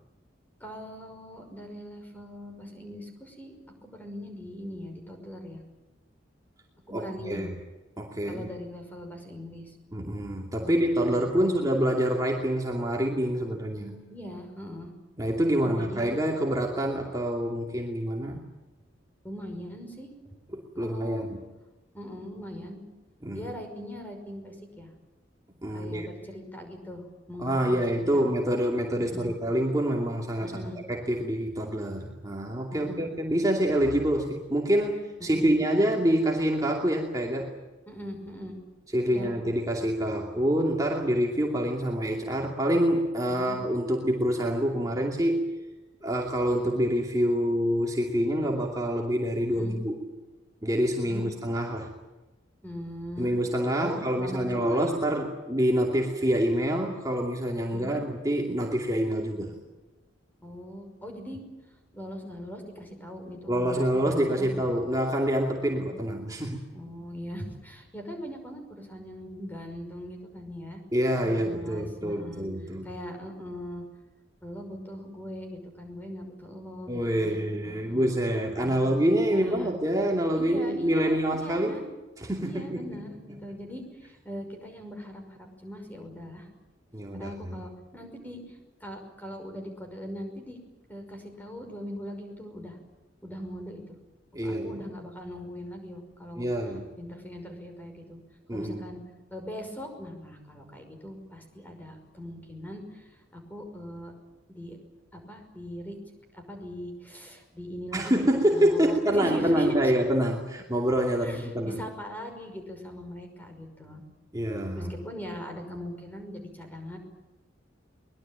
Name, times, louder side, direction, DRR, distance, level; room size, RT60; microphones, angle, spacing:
voice 1, 0.6-3.5 3.8-5.6 6.9-7.5 8.3-9.8 10.6-11.7 14.1-14.9 15.5-16.1 19.2-20.1 20.8-21.3 21.9-22.8 23.3-24.9 25.7-28.2 29.0-29.3 30.4-30.8 32.7-33.1 35.2-35.6 37.9-38.6 39.0-39.3 43.3-43.6 49.5-49.8 51.0-51.5 52.6-53.3 53.8-55.0 57.7-58.0 60.4-61.4 61.9-64.6 65.8-66.0 66.7-70.8 71.2-72.5 72.8-73.8 74.4-77.4 77.6-78.1 79.3-79.7 80.4-81.9 82.4-86.5 87.1-90.6 90.9-92.8 93.2-94.0 94.4-96.5 97.0-98.2 98.5-99.0 99.3-104.1 104.5-104.8 105.1-106.0 106.3-108.3 108.5-109.9 111.2-114.0 114.7-117.0, equal, 10° left, 4 dB, 5.6 m, -40 dB
voice 2, 6.9-7.5 8.0-8.5 9.9-14.0 15.2-18.4 20.5-21.4 23.2-23.5 25.6-26.1 27.4-37.5 38.9-45.5 46.0-50.0 50.6-51.9 53.2-59.5 63.5-66.6 70.9-72.9 76.9-81.8 82.2-82.8 86.9-87.6 94.3-94.7 96.4-96.9 98.5-98.8 107.9-111.8 114.3-114.9, equal, 20° right, 0 dB, 2.6 m, -26 dB
23.5 x 21.5 x 9.0 m, 1.1 s
head